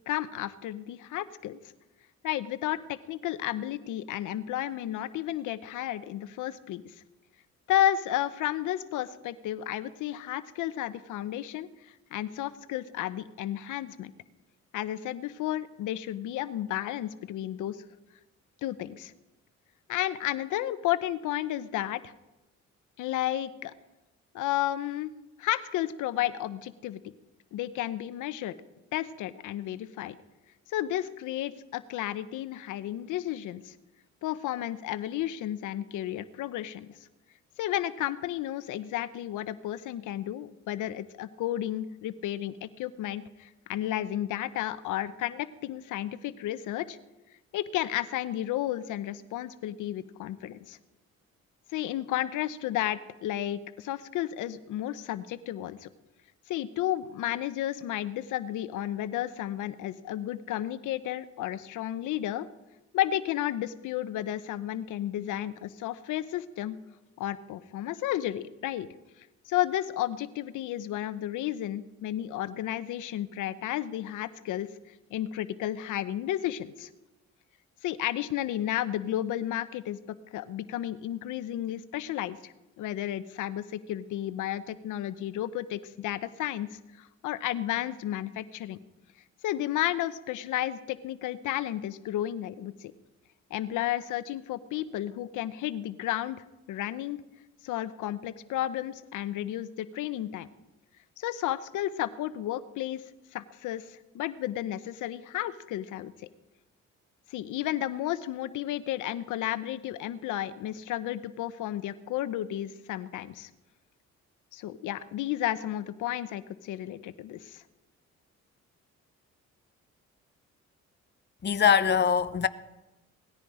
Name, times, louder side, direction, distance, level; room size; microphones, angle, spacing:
voice 1, 0.1-1.6 2.2-6.8 7.7-14.1 14.7-17.8 18.6-19.1 19.9-22.1 23.0-23.7 24.3-25.1 25.4-27.0 27.5-28.5 28.9-30.2 30.7-33.7 34.2-36.9 37.6-47.0 47.5-50.8 51.7-55.9 56.5-62.5 62.9-66.8 67.2-68.9 69.5-76.9 77.8-86.7 87.0-88.8 89.4-92.9 93.5-97.2 97.6-100.5 101.2-103.0 103.3-106.1 107.3-113.5 114.5-117.6, left 13 dB, 85° left, 0.9 m, -32 dB
voice 2, 121.4-122.5, left 7 dB, 35° left, 0.8 m, -22 dB
18.5 x 14.5 x 4.9 m
cardioid pair, 90°, 30 cm